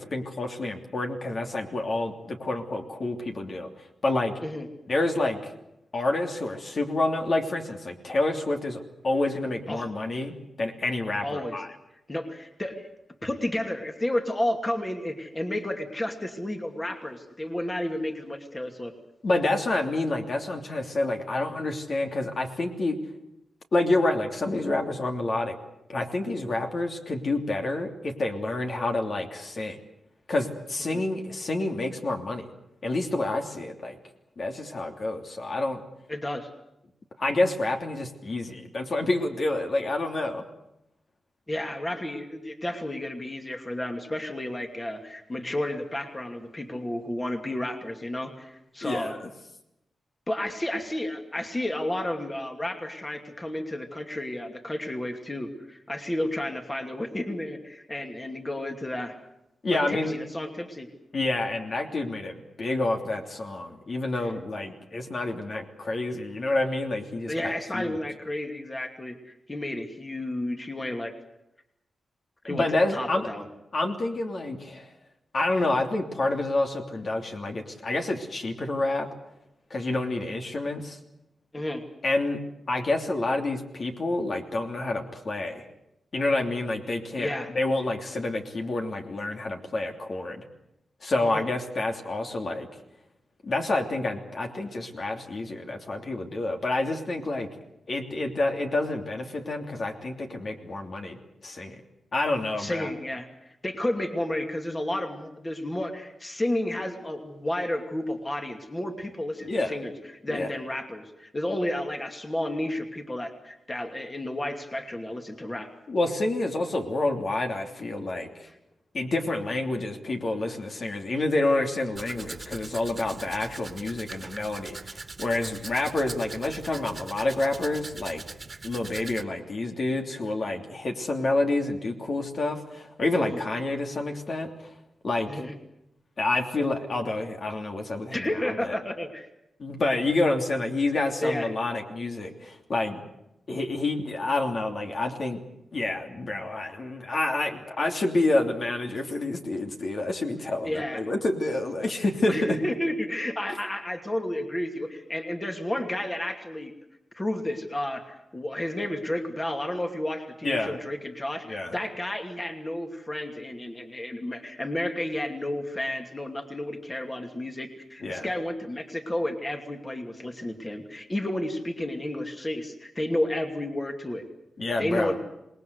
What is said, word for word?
been culturally important because that's like what all the quote unquote cool people do. But like, Mhm. there's like artists who are super well known. Like for instance, like Taylor Swift is always going to make more Oh, money than any rapper always. alive. You know, the, put together, if they were to all come in and, and make like a Justice League of rappers, they would not even make as much as Taylor Swift. But that's what I mean. Like that's what I'm trying to say. Like I don't understand because I think the like you're right. Like some of these rappers are melodic, but I think these rappers could do better if they learned how to like sing. Because singing singing makes more money. At least the way I see it. Like that's just how it goes. So I don't. It does. I guess rapping is just easy. That's why people do it. Like I don't know. Yeah, rapping is definitely going to be easier for them, especially like uh, majority of the background of the people who, who want to be rappers, you know. So, Yeah. but I see, I see, I see a lot of uh, rappers trying to come into the country, uh, the country wave too. I see them trying to find their way in there and and go into that. Yeah. Like I Tipsy, the mean, song Tipsy. yeah. And that dude made it big off that song, even though like it's not even that crazy. You know what I mean? Like he just Yeah, got it's not even huge. that crazy exactly. He made it huge. He went like he went But to the that's top of I'm town. I'm thinking like I don't know. I think part of it is also production. Like it's I guess it's cheaper to rap because you don't need instruments. hmm And I guess a lot of these people like don't know how to play. You know what I mean? Like they Yeah. can't they won't like sit at a keyboard and like learn how to play a chord. So I hmm guess that's also like that's why I think I I think just rap's easier. That's why people do it. But I just think like it it do- it doesn't benefit them because I think they can make more money singing. I don't know, bro. Singing, yeah. They could make more money because there's a lot of there's more singing has a wider group of audience. More people listen to Yeah. singers than Yeah. than rappers. There's only a, like a small niche of people that that in the wide spectrum that listen to rap. Well, singing is also worldwide, I feel like. In different languages, people listen to singers, even if they don't understand the language, because it's all about the actual music and the melody. Whereas rappers, like, unless you're talking about melodic rappers, like Lil Baby or like these dudes who will like hit some melodies and do cool stuff, or even like hmm Kanye to some extent, like, I feel like, although I don't know what's up with him now, but but you get what I'm saying? Like he's got some Yeah, melodic music. Like he, he I don't know. Like I think, yeah, bro. I I I, I should be uh, the manager for these dudes, dude. I should be telling them yeah. like what to do. Like I, I I totally agree with you. And and there's one guy that actually proved this. Uh, wh- his name is Drake Bell. I don't know if you watched the T V show yeah, Drake and Josh. yeah, That guy, he had no friends in in, in, in Amer- America. He had no fans, no nothing. Nobody cared about his music. This yeah. guy went to Mexico and everybody was listening to him. Even when he's speaking in English, they they know every word to it. Yeah, They know bro.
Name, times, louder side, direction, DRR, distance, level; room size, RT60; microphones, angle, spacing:
voice 1, 0.0-3.7 4.0-4.3 4.9-5.5 5.9-11.7 19.2-23.0 23.7-25.6 25.9-29.8 30.3-32.5 32.8-34.0 34.4-35.8 37.2-40.4 48.8-49.3 59.6-60.2 61.1-68.0 72.4-73.3 73.7-74.9 75.3-79.1 79.7-81.0 82.0-82.4 82.7-85.7 86.1-87.3 87.5-90.4 91.0-92.7 93.4-97.5 97.9-101.2 101.4-101.7 102.1-102.9 109.5-109.8 110.3-110.5 115.9-118.3 118.9-128.2 128.6-134.7 135.0-135.3 136.2-138.8 139.6-143.0 143.5-145.4 145.7-152.6 153.5-153.6 160.4-160.8 161.5-161.7 168.0-168.3 174.6-175.2, left 2 dB, 50° left, 3 dB, 3.0 m, -28 dB
voice 2, 11.2-11.6 12.1-12.9 13.2-18.9 30.9-31.0 36.1-36.5 41.5-49.2 50.3-59.2 59.7-60.9 64.2-64.3 67.3-71.1 72.4-73.5 81.5-81.8 87.2-87.5 91.2-91.5 102.6-109.9 110.2-115.7 118.4-118.6 133.2-133.4 135.3-135.5 138.1-139.3 141.2-141.5 150.6-151.0 152.3-156.7 157.1-174.2 174.8-175.2, left 1 dB, 20° left, 4 dB, 2.6 m, -32 dB
Domestic sounds home sounds, 122.0-129.2, right 3 dB, 35° right, 2.0 m, -41 dB
27.0 x 20.0 x 8.2 m, 0.86 s
cardioid pair, 90°, 0 cm